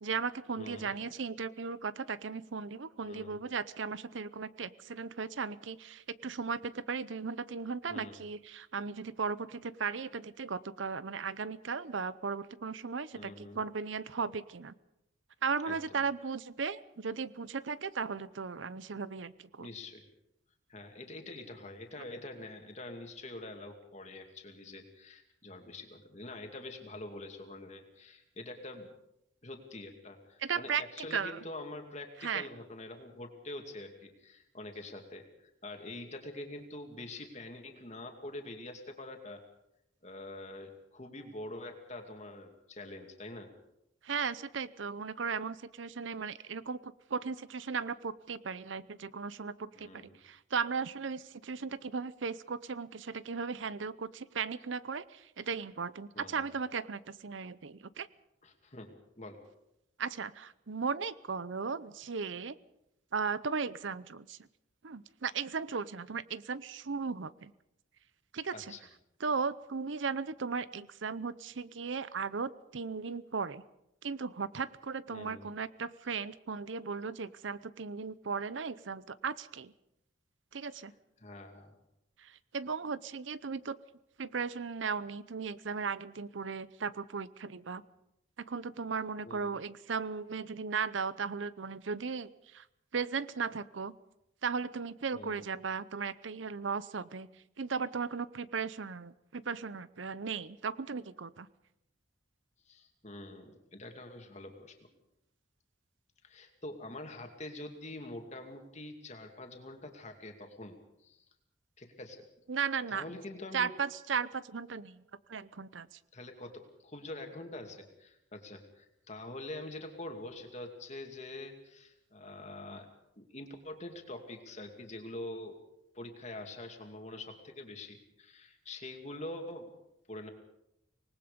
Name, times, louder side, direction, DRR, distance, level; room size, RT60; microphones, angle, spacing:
voice 1, 0.0-14.7 15.4-19.7 30.4-30.9 31.1-31.4 32.2-32.5 44.0-58.1 60.0-62.5 63.1-64.4 64.8-67.5 68.3-68.7 69.2-73.6 74.0-79.7 80.5-80.9 82.2-83.8 84.2-87.8 88.4-92.7 92.9-93.9 94.4-97.3 97.6-101.5 112.5-113.1 113.5-116.0, right 5 dB, 80° right, 17 dB, 0.7 m, -36 dB
voice 2, 0.6-1.0 3.0-3.4 7.9-8.2 13.1-13.6 15.7-15.8 19.6-20.0 20.7-28.9 29.4-39.4 40.0-43.5 49.7-50.1 56.1-56.5 58.4-59.4 68.5-68.8 75.1-75.5 81.2-81.7 89.2-89.6 95.1-95.4 102.7-104.9 106.2-111.2 111.8-112.2 112.9-113.7 116.1-122.9 123.2-125.6 125.9-129.7 130.1-130.3, left 2 dB, 35° left, 4 dB, 2.6 m, -45 dB
25.5 x 19.5 x 5.2 m, 0.84 s
head